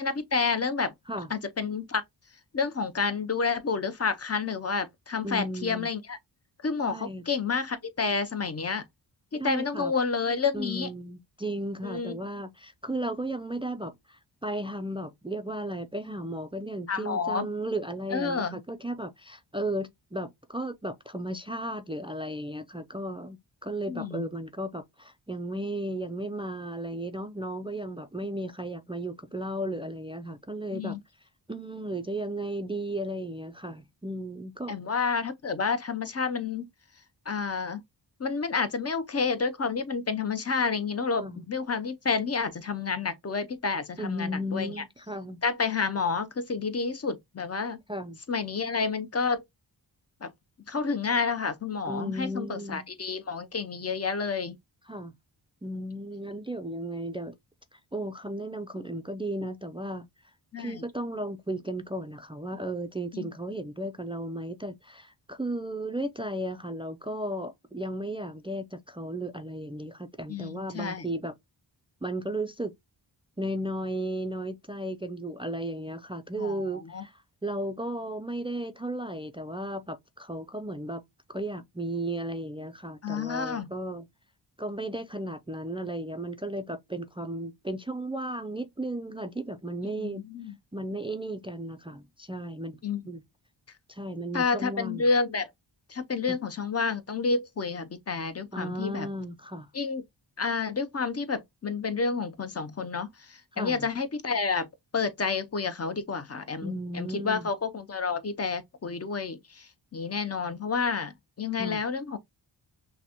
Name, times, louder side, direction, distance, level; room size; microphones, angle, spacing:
voice 1, 0.0-0.9 1.3-2.0 2.5-6.2 6.6-8.8 9.3-10.9 11.8-12.2 16.9-17.5 18.1-18.6 23.9-24.3 30.7-31.0 34.7-36.7 37.3-37.8 38.2-44.8 45.4-47.8 48.3-49.4 50.2-50.3 50.7-54.6 60.5-60.8 63.1-63.3 70.3-71.1 76.4-77.0 83.0-83.7 90.0-90.5 92.8-93.0 94.3-95.5 95.9-99.1 99.7-100.0 100.4-104.7 104.9-112.2, left 5 dB, 35° left, 0.6 m, -30 dB
voice 2, 5.2-5.9 6.8-7.2 9.4-9.9 10.5-31.0 31.5-34.7 41.1-41.5 44.0-45.4 47.9-48.2 51.9-52.8 54.9-55.1 55.6-57.3 57.7-60.1 60.6-71.3 72.0-72.7 73.4-81.0 81.3-84.1 84.6-90.2 90.7-93.2 93.9-95.1 96.3-96.4 98.5-99.7 103.5-103.9 106.6-107.5 111.6-111.8, right 1 dB, 15° right, 0.4 m, -35 dB
5.8 x 2.1 x 2.9 m
wide cardioid pair, 95°, 44 cm